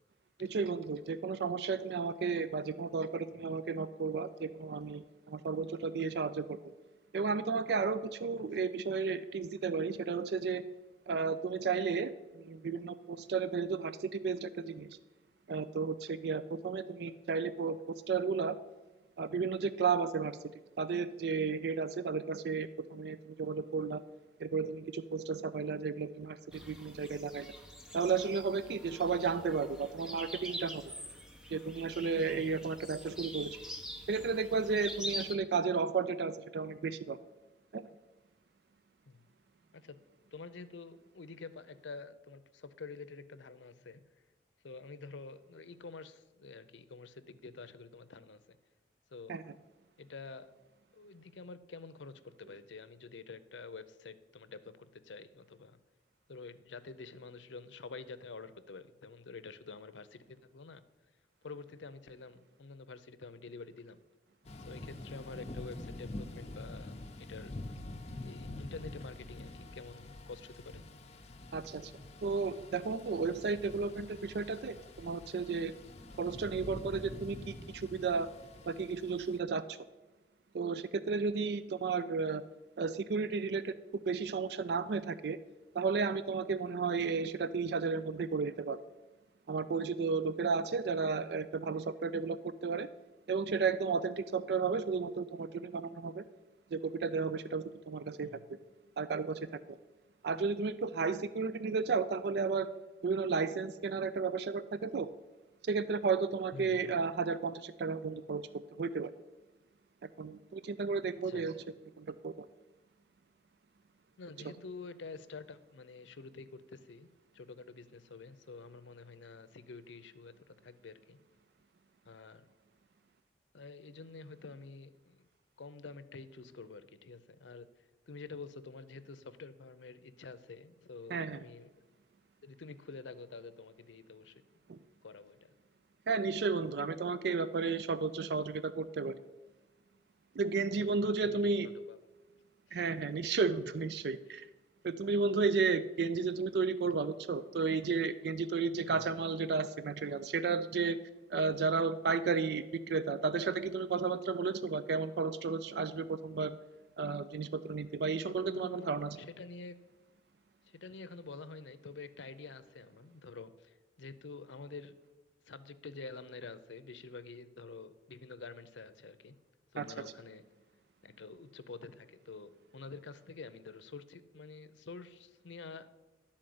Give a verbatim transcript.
নিশ্চয়ই বন্ধু, যে কোনো সমস্যায় তুমি আমাকে বা যে কোনো দরকারে তুমি আমাকে নক করবা, যে কোনো আমি আমার সর্বোচ্চটা দিয়ে সাহায্য করবো। এবং আমি তোমাকে আরো কিছু এই বিষয়ে টিপস দিতে পারি, সেটা হচ্ছে যে আহ, তুমি চাইলে উম, বিভিন্ন পোস্টারে যেহেতু ভার্সিটি বেসড একটা জিনিস, আহ, তো হচ্ছে গিয়া প্রথমে তুমি চাইলে পোস্টার গুলা আহ, বিভিন্ন যে ক্লাব আছে ভার্সিটি তাদের যে হেড আছে তাদের কাছে প্রথমে তুমি যোগাযোগ করলা। এরপরে তুমি কিছু পোস্টার ছাপাইলা যেগুলো তুমি ভার্সিটির বিভিন্ন জায়গায় লাগাইলা। তাহলে আসলে হবে কি যে সবাই জানতে পারবে বা তোমার মার্কেটিংটা হবে যে তুমি আসলে এইরকম একটা ব্যবসা শুরু করেছো। সেক্ষেত্রে দেখবা যে তুমি আসলে কাজের অফার যেটা আছে সেটা অনেক বেশি পাবে, তাই না? আচ্ছা, তোমার যেহেতু ওইদিকে পা- একটা তোমার সফটওয়্যার রিলেটেড একটা ধারণা আছে, তো আমি ধরো ই কমার্স আর কি, ই কমার্সের দিক দিয়ে তো আশা করি তোমার ধারণা আছে। তো হ্যাঁ, হ্যাঁ। এটা ওইদিকে আমার কেমন খরচ পড়তে পারে, যে আমি যদি এটা একটা ওয়েবসাইট তোমার ডেভেলপ করতে চাই, অথবা ধরো এ- যাতে দেশের মানুষজন সবাই যাতে অর্ডার করতে পারে, যেমন ধরো এটা শুধু আমার ভার্সিটিতে থাকলো না, পরবর্তীতে আমি চাইলাম অন্যান্য ভার্সিটিতে আমি ডেলিভারি দিলাম। তো এই ক্ষেত্রে আমার একটা ওয়েবসাইট ডেভেলপমেন্ট বা এটার এই ইন্টারনেটে মার্কেটিং আর কি কেমন কষ্ট হতে পারে? আচ্ছা, আচ্ছা। তো দেখো তো ওয়েবসাইট ডেভেলপমেন্টের বিষয়টাতে তোমার হচ্ছে যে খরচটা নির্ভর করে যে তুমি কি কি সুবিধা বা কি কি সুযোগ সুবিধা চাচ্ছ। তো সেক্ষেত্রে যদি তোমার সিকিউরিটি রিলেটেড খুব বেশি সমস্যা না হয়ে থাকে, তাহলে আমি তোমাকে মনে হয় এ, সেটা তিরিশ হাজারের মধ্যেই করে দিতে পারবো। আমার পরিচিত লোকেরা আছে যারা একটা ভালো সফটওয়্যার ডেভেলপ করতে পারে, এবং সেটা একদম অথেন্টিক সফটওয়্যার হবে, শুধুমাত্র তোমার জন্য বানানো হবে। যে কপিটা দেওয়া হবে সেটাও শুধু তোমার কাছেই থাকবে, আর কারো কাছেই থাকবে না। আর যদি তুমি একটু হাই সিকিউরিটি নিতে চাও তাহলে আবার বিভিন্ন লাইসেন্স কেনার একটা ব্যাপার স্যাপার থাকে। তো সেক্ষেত্রে হয়তো তোমাকে হুম, হুম। আহ, হাজার পঞ্চাশেক টাকার মতো খরচ করতে হইতে পারে। এখন তুমি চিন্তা করে দেখবো আচ্ছা, যে আচ্ছা। হচ্ছে তুমি কোনটা করবো। না, বুঝছো? যেহেতু এটা স্টার্টআপ মানে শুরুতেই করতেছি, ছোটখাটো বিজনেস হবে, সো আমার মনে হয় না সিকিউরিটি ইস্যু এতটা থাকবে আর কি। আর আহ, এই জন্য হয়তো আমি কম দামেরটাই চুজ করবো আর কি, ঠিক আছে। আর তুমি যেটা বলছো তোমার যেহেতু সফটওয়্যার ফার্মের ইচ্ছা আছে, তো হ্যাঁ, হ্যাঁ। আমি যদি তুমি খুলে থাকো তাহলে তোমাকে দিয়েই তো অবশ্যই করাবো এটা। হ্যাঁ, নিশ্চয়ই বন্ধু, আমি তোমাকে এই ব্যাপারে সর্বোচ্চ সহযোগিতা করতে পারি। তো গেঞ্জি বন্ধু যে তুমি, ডিসকাউন্টও পাবো। হ্যাঁ, হ্যাঁ, নিশ্চয়ই বন্ধু, নিশ্চয়ই। তো তুমি বন্ধু এই যে গেঞ্জি যে তুমি তৈরি করবা, বুঝছো তো, এই যে গেঞ্জি তৈরির যে কাঁচামাল যেটা আছে ম্যাটেরিয়াল সেটার যে আহ, যারা পাইকারি বিক্রেতা তাদের সাথে কি তুমি কথাবার্তা বলেছো, বা কেমন খরচ টরচ আসবে প্রথমবার আহ, জিনিসপত্র নিতে, বা এই সম্পর্কে তোমার কোনো ধারণা আছে নাকি? সেটা নিয়ে সেটা নিয়ে এখনো বলা হয় নাই, তবে একটা আইডিয়া আছে আমার। ধরো যেহেতু আমাদের সাবজেক্টে যে অ্যালামনাইরা আছে বেশিরভাগই ধরো বিভিন্ন গার্মেন্টসে আছে আর কি, তো আচ্ছা, ওনারা আচ্ছা। ওখানে একটা উচ্চ পদে থাকে, তো ওনাদের কাছ থেকে আমি ধরো সোর্স মানে সোর্স নিয়ে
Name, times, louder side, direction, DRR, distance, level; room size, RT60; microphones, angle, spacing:
voice 1, 0.4-6.6 7.1-10.6 11.1-15.0 15.5-18.6 19.2-20.4 20.8-24.0 24.4-27.5 27.9-30.8 31.5-33.6 34.1-37.2 37.7-37.9 49.3-49.4 71.5-71.9 72.2-75.7 76.2-78.3 78.7-79.8 80.5-82.4 82.8-83.7 84.1-85.4 85.7-88.8 89.5-92.9 93.3-96.2 96.7-98.3 99.0-99.8 100.2-102.7 103.0-105.1 105.6-109.1 110.2-111.5 112.0-112.5 131.1-131.4 134.7-134.8 136.1-139.2 140.4-141.7 142.7-144.5 144.8-151.0 151.3-156.6 157.0-159.2 169.8-170.1, right 5 dB, 60° right, 14 dB, 0.4 m, -33 dB
sound 1, 26.5-35.4, equal, 5° right, 0.7 m, -45 dB
voice 2, 40.3-44.0 44.6-48.4 49.1-49.3 50.0-50.5 50.9-55.8 56.3-60.8 61.4-64.0 64.6-67.5 68.2-70.8 98.2-98.4 106.5-106.9 111.2-111.5 114.2-117.1 117.3-121.2 122.0-122.5 123.5-125.2 125.6-127.7 128.1-131.9 132.4-134.3 135.0-135.5 140.8-142.0 142.7-142.8 146.9-147.0 148.9-149.1 158.2-159.8 160.7-165.0 165.5-169.3 169.7-170.4 171.0-175.9, left 4 dB, 85° left, 13 dB, 0.6 m, -48 dB
Thunder / Rain, 64.4-79.4, left 2 dB, 35° left, 0.7 m, -46 dB
12.0 x 4.3 x 7.7 m, 1.1 s
head